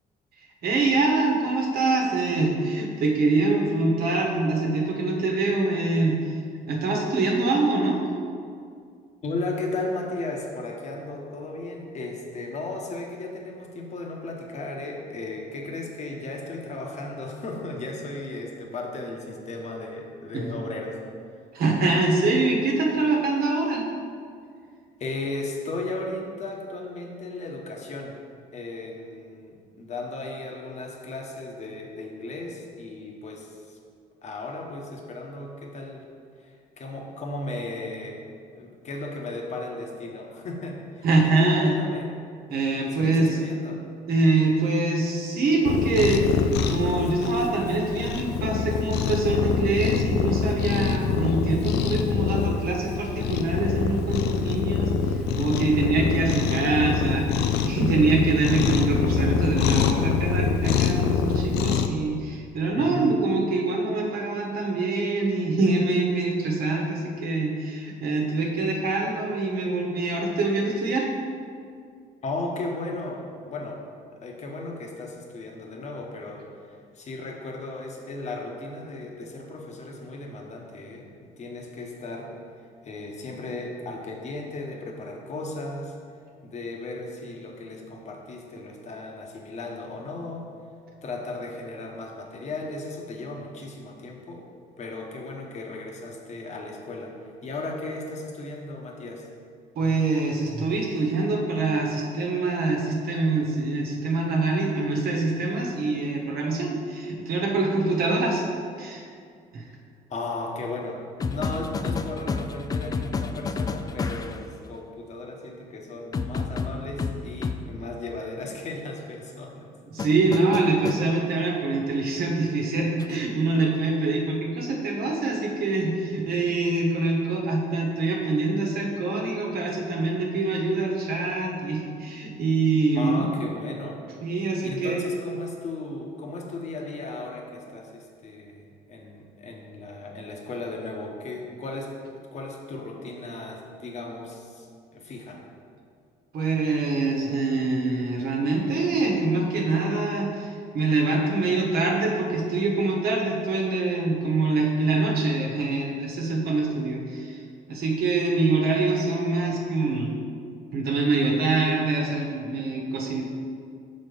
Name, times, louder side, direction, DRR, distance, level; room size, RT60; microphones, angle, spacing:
voice 1, 0.6-6.4 6.7-8.0 20.3-20.5 21.5-23.9 41.0-41.8 42.5-43.4 44.1-71.1 99.7-108.4 108.8-109.1 109.5-109.6 119.9-133.2 134.2-135.0 146.3-157.4 157.7-160.1 160.7-163.2, right 3 dB, 65° right, 0 dB, 1.3 m, -24 dB
voice 2, 9.2-21.1 25.0-28.2 28.5-33.8 34.2-36.0 36.4-38.2 38.5-42.1 42.9-43.8 62.8-63.1 72.2-73.8 74.1-82.3 82.8-86.0 86.4-90.5 91.0-94.5 94.8-99.3 110.1-119.7 132.9-134.0 134.6-141.9 142.3-144.7 144.9-145.4, left 2 dB, 45° left, 1 dB, 1.1 m, -35 dB
Cat, 45.6-61.9, left 6 dB, 80° left, 0.5 m, -25 dB
sound 1, 111.2-114.4 116.1-117.6 120.0-121.0 123.0-123.2, left 5 dB, 20° left, 0.3 m, -29 dB
6.2 x 4.2 x 5.1 m, 2.2 s
cardioid pair, 110°, 17 cm